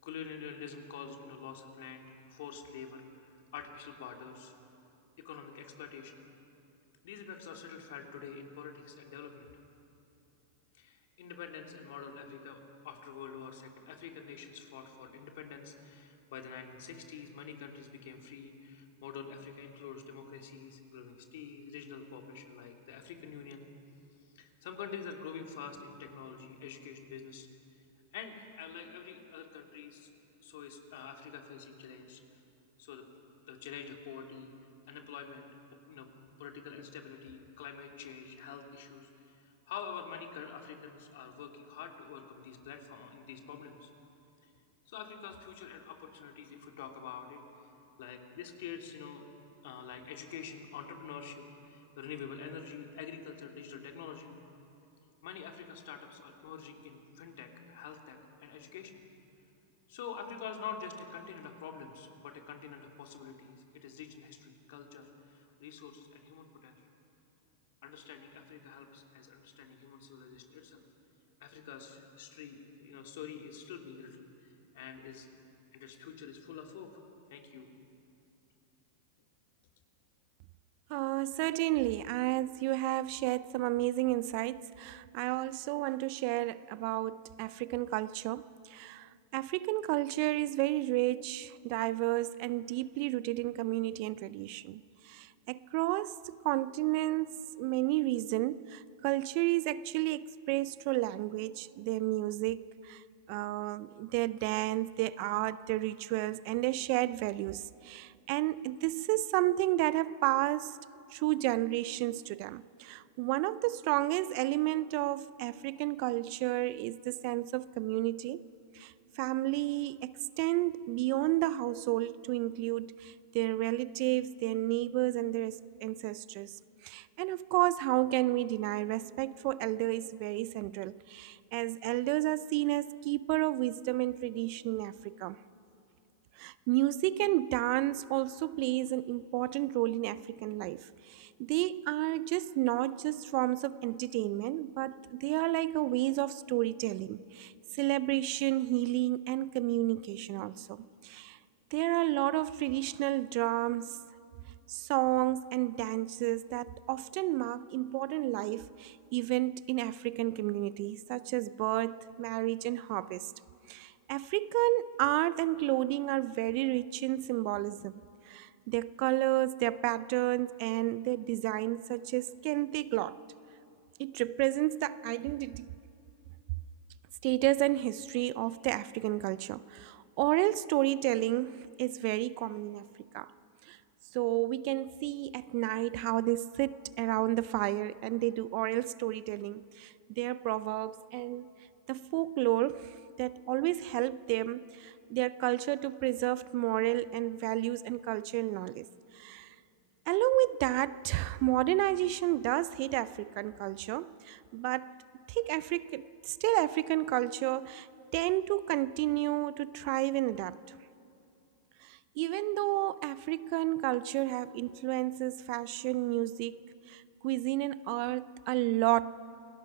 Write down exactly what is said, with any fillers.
Colonialism caused you know, loss of land, forced labor, artificial borders, economic exploitation. These effects are still felt today in politics and development. Independence and modern Africa after World War two, African nations fought for independence. By the nineteen sixties, many countries became free. Modern Africa includes democracies, growing steel, regional cooperation like the African Union. Some countries are growing fast in technology, education, business, and uh, like every other countries, so is uh, Africa facing challenge. So the, the challenge of poverty, unemployment, you know, political instability, climate change, health issues. However, many current Africans are working hard to overcome these platforms, these problems. So Africa's future and opportunities, if we talk about it, like this creates, you know, uh, like education, entrepreneurship, renewable energy, agriculture, digital technology. Many African startups are emerging in fintech, health tech, and education. So Africa is not just a continent of problems, but a continent of possibilities. It is rich in history, culture, resources, and human potential. Understanding Africa helps as understanding human civilization itself. Africa's history, you know, story is still being written, and is and its future is full of hope. Thank you. Uh, certainly, as you have shared some amazing insights, I also want to share about African culture. African culture is very rich, diverse, and deeply rooted in community and tradition. Across the continent's many regions, culture is actually expressed through language, their music, uh, their dance, their art, their rituals, and their shared values. And this is something that have passed through generations to them. One of the strongest element of African culture is the sense of community. Family extend beyond the household to include their relatives, their neighbors, and their ancestors. And of course, how can we deny respect for elder is very central, as elders are seen as keeper of wisdom and tradition in Africa. Music and dance also plays an important role in African life. They are just not just forms of entertainment, but they are like a ways of storytelling, celebration, healing, and communication also. There are a lot of traditional drums, songs, and dances that often mark important life event in African communities, such as birth, marriage, and harvest. African art and clothing are very rich in symbolism. Their colors, their patterns, and their designs, such as kente cloth. It represents the identity, status, and history of the African culture. Oral storytelling is very common in Africa. So we can see at night how they sit around the fire and they do oral storytelling, their proverbs and the folklore that always help them, their culture to preserve moral and values and cultural knowledge. Along with that, modernization does hit African culture, but think African still African culture tend to continue to thrive and adapt. Even though African culture have influences fashion, music, cuisine and art a lot,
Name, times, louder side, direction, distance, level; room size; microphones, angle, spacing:
voice 1, 0.0-4.5 5.2-6.3 7.0-9.5 10.7-23.6 24.3-27.5 28.1-30.1 30.4-32.4 32.8-33.1 33.4-34.5 34.9-35.4 35.7-36.1 36.4-43.9 44.4-44.5 44.9-47.7 48.0-49.2 49.6-54.3 55.2-59.0 59.9-66.9 67.8-70.8 71.4-75.3 75.7-76.9 77.3-77.7, left 7 dB, 65° left, 2.7 m, -46 dB
voice 2, 80.9-103.0 103.3-110.8 111.1-118.4 118.7-135.4 136.4-147.5 147.8-151.4 151.7-154.0 154.7-163.3 163.7-173.2 174.0-175.7 177.2-183.3 183.7-183.8 184.1-191.5 191.9-198.9 199.1-199.5 200.1-204.9 205.3-207.9 208.1-210.6 211.8-216.6 216.9-219.1, right 17 dB, 55° right, 0.5 m, -31 dB
28.5 x 18.0 x 5.7 m
hypercardioid pair, 105°, 0 cm